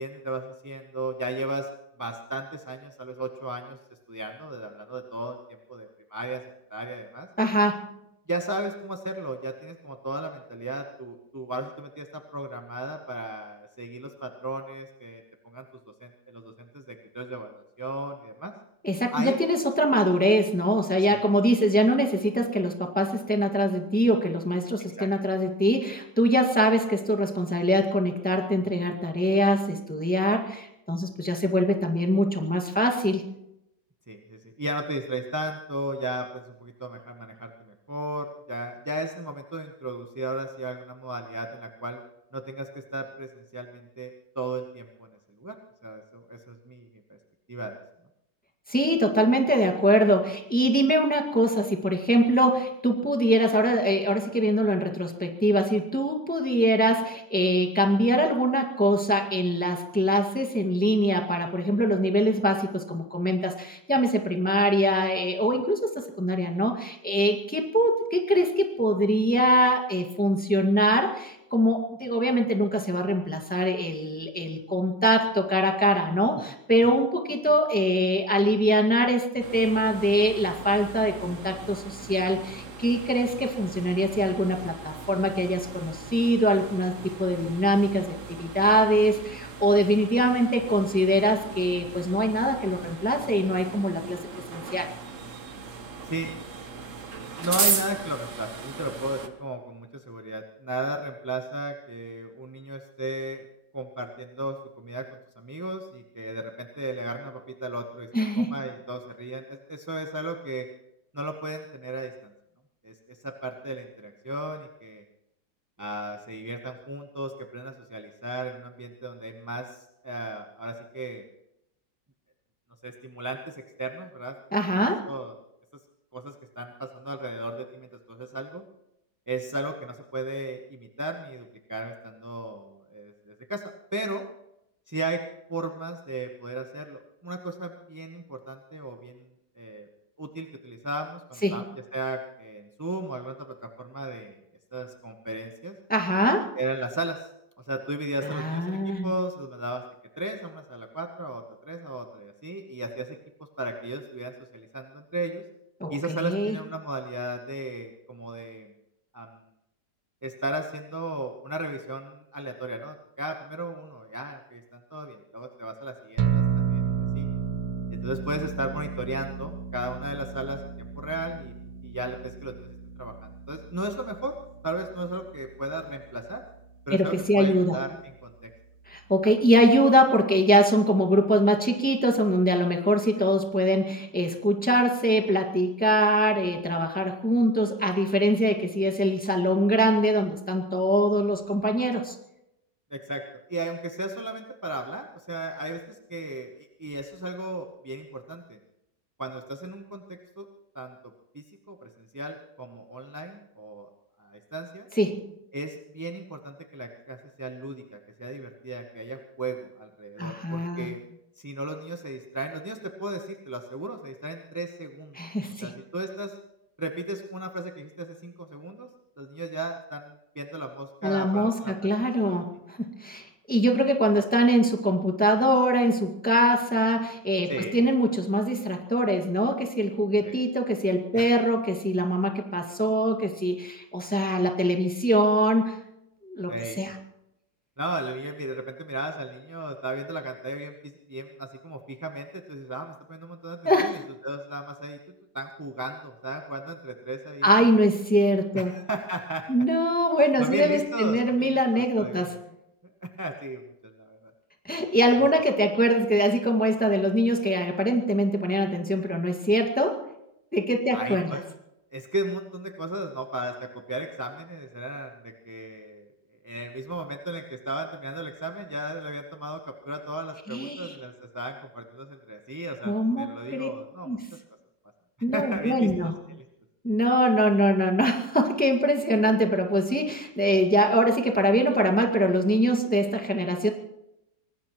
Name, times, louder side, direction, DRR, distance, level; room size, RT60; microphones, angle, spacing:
voice 1, 0.0-1.7 2.0-3.8 4.1-6.4 6.7-7.3 8.3-15.6 16.0-18.5 19.1-19.4 21.1-21.2 25.0-25.1 34.1-42.0 42.3-45.1 45.4-45.6 45.8-47.2 47.5-47.8 76.8-76.9 96.0-96.7 97.4-103.5 103.7-105.1 105.4-110.7 111.1-112.3 112.8-115.0 115.8-121.2 122.8-124.4 124.7-125.3 126.1-128.6 129.3-134.2 134.9-135.2 135.5-139.2 139.6-139.9 140.2-141.6 141.9-144.4 144.7-145.7 146.5-147.3 147.7-149.8 150.2-153.2 153.6-155.4 155.9-158.7 159.1-159.4 160.2-166.8 167.1-167.3 168.0-171.5 171.8-174.4 174.6-176.4 176.9-177.9 178.2-178.5 183.2-183.3 192.9-193.2 193.5-198.6 199.2-200.5 200.7-201.0 201.3-203.9 204.2-204.9 205.5-211.0 211.4-215.2 215.6-216.4 216.8-218.9 219.2-221.9 227.5-227.8 230.2-230.4 231.1-231.3 236.5-236.8 237.8-245.0 245.3-247.7 248.5-249.5 250.4-252.4 253.0-254.3 255.2-255.3 260.9-261.4 261.9-266.1 266.4-274.4 275.3-276.4, right 2 dB, 15° right, 3 dB, 0.6 m, -35 dB
voice 2, 7.4-7.8 18.8-33.3 48.7-94.2 94.5-94.9 108.1-108.5 124.5-125.0 141.4-141.6 145.9-146.5 148.3-149.1 155.8-156.6 176.9-177.8 178.9-192.2 205.0-205.2 210.2-210.9 215.2-215.7 221.0-235.8 236.2-236.9 243.6-243.9 247.4-248.7 249.5-252.4 254.7-260.0 260.5-261.4 270.5-271.0 272.8-273.7 274.0-274.2 275.2-276.2 276.8-283.7, equal, 5° left, 3 dB, 1.8 m, -23 dB
sound 1, 79.4-99.3, right 6 dB, 50° right, 1.4 m, -36 dB
sound 2, 166.2-179.6, right 8 dB, 75° right, 1.7 m, -33 dB
24.0 x 19.0 x 3.1 m, 0.82 s
omnidirectional pair, 1.8 m